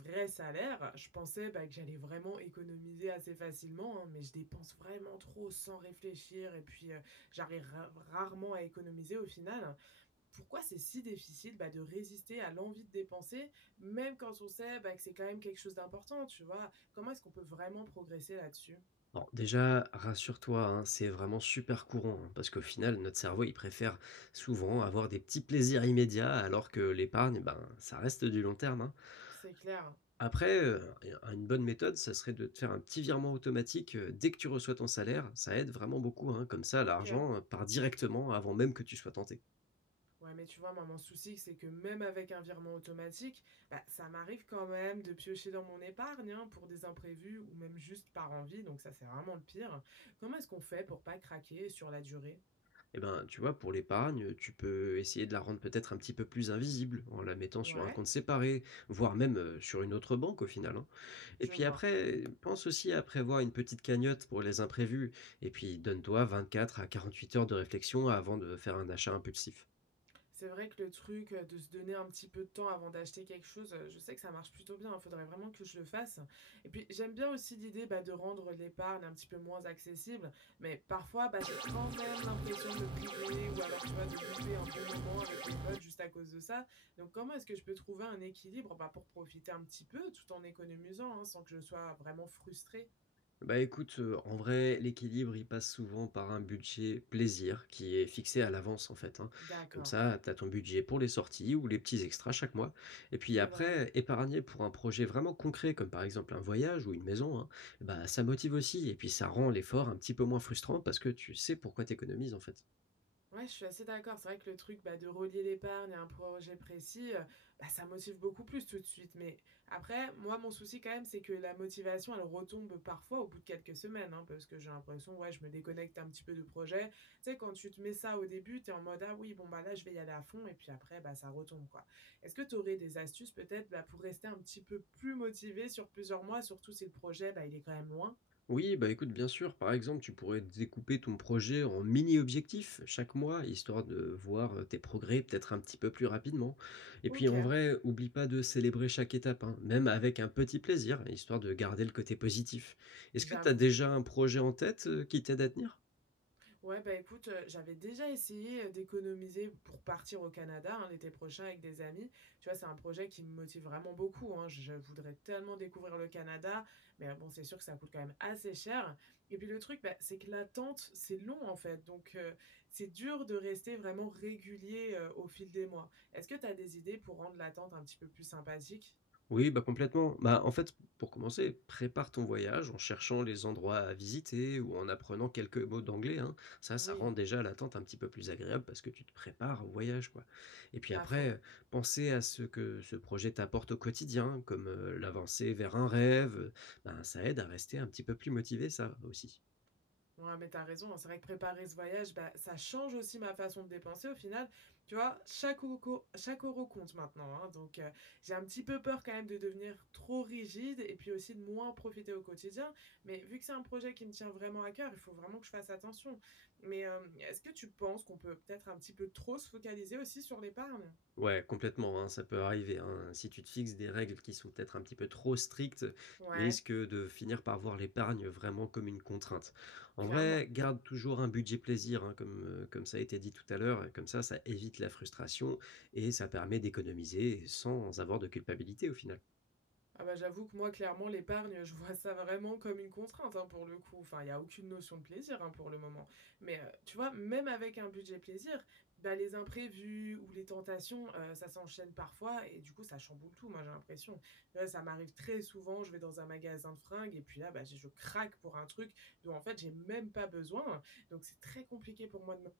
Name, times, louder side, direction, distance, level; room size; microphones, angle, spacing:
voice 1, 0.0-10.0 10.3-18.8 29.3-30.0 36.8-37.2 40.2-52.4 57.6-58.0 61.4-61.8 70.4-92.9 99.4-99.9 103.4-103.8 113.3-138.1 147.1-147.5 153.2-153.6 156.4-178.9 186.8-187.1 190.9-191.3 200.2-221.0 226.2-226.6 230.0-230.4 240.0-262.5, right 3 dB, 80° right, 0.9 m, -45 dB
voice 2, 19.1-29.4 30.2-39.4 52.9-69.5 93.4-112.5 138.5-155.8 179.3-180.7 181.0-191.4 191.7-199.4 221.2-239.2, left 4 dB, 70° left, 0.4 m, -37 dB
sound 1, 81.4-85.8, right 3 dB, 30° right, 0.3 m, -43 dB
2.5 x 2.2 x 2.8 m
head